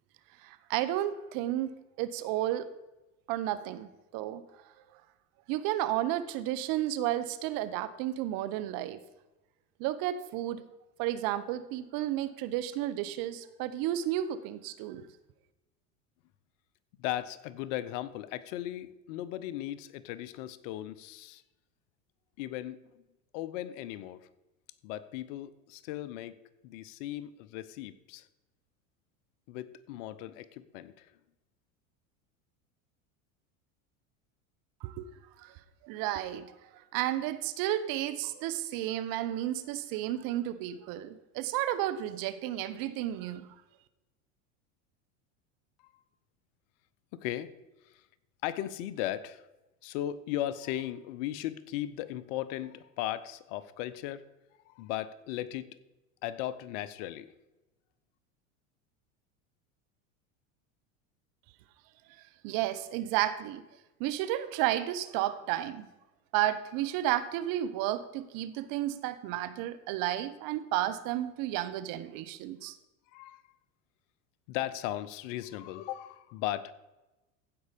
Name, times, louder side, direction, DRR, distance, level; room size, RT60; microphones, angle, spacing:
voice 1, 0.4-1.7 2.0-2.7 3.3-4.4 5.5-9.0 9.8-10.6 11.0-15.0 34.8-35.1 35.4-43.5 62.2-63.6 64.0-65.9 66.3-72.8, right 13 dB, 55° right, 14 dB, 1.0 m, -32 dB
voice 2, 17.0-21.4 22.4-22.8 23.3-24.3 24.8-26.4 26.6-28.3 29.5-31.1 47.1-47.5 47.9-48.0 48.4-49.4 49.8-54.2 54.7-55.7 56.2-57.3 73.1-73.4 74.5-76.7, left 13 dB, 65° left, 15 dB, 0.9 m, -37 dB
15.0 x 5.5 x 5.2 m, 1.0 s
hypercardioid pair, 100°, 40 cm